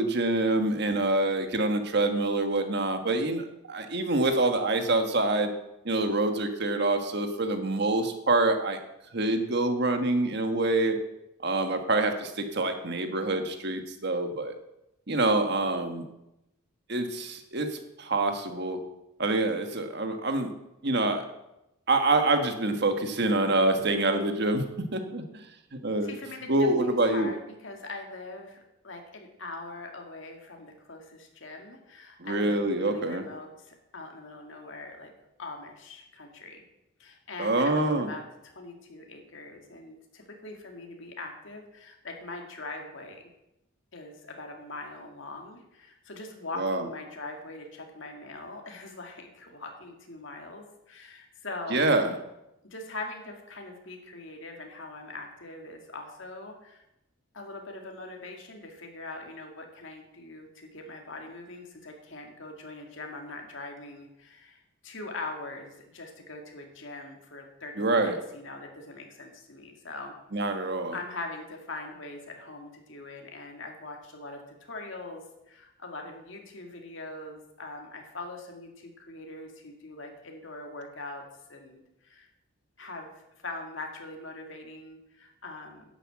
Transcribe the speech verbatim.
gym and uh, get on a treadmill or whatnot. But you know, I- even with all the ice outside, you know, the roads are cleared off. So for the most part, I could go running in a way. Um, I probably have to stick to like neighborhood streets though. But you know, um, it's it's possible. I think it's a, I'm, I'm you know I, I I've just been focusing on uh, staying out of the gym. uh, See, for me, the what, gym what is about you? hard because I live like an hour away from the closest gym. I live Really? really Okay. remote out in the middle of nowhere, like Amish country. And I live on Oh. about twenty-two acres. And typically, for me to be active, like my driveway is about a mile long. So just walking my Wow. driveway to check my mail is like walking two miles. So Yeah. just having to kind of be creative and how I'm active is also a little bit of a motivation to figure out, you know, what can I do to get my body moving since I can't go join a gym. I'm not driving two hours just to go to a gym for thirty You're right. minutes, you know, that doesn't make sense to me. So Not at I'm all. having to find ways at home to do it. And I've watched a lot of tutorials, a lot of YouTube videos. Um, I follow some YouTube creators who do like indoor workouts and have found that's really motivating. Um,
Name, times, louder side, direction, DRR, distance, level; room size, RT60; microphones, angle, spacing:
voice 1, 0.0-5.5 5.8-8.8 9.1-11.0 11.4-14.5 15.1-16.1 16.9-18.8 19.2-20.5 20.8-21.2 21.9-24.6 24.9-25.2 25.8-26.1 26.5-27.3 32.2-33.2 37.4-38.1 46.6-46.8 51.7-52.2 67.8-68.2 70.3-71.0, right 2 dB, 55° right, 6 dB, 1.4 m, -26 dB
voice 2, 26.0-28.6 28.8-35.1 35.4-36.6 37.0-43.2 43.9-52.0 52.6-56.8 57.3-70.1 70.9-81.2 81.5-82.3 82.8-85.8, left 2 dB, 65° left, 2 dB, 2.1 m, -42 dB
11.0 x 7.7 x 7.5 m, 0.89 s
head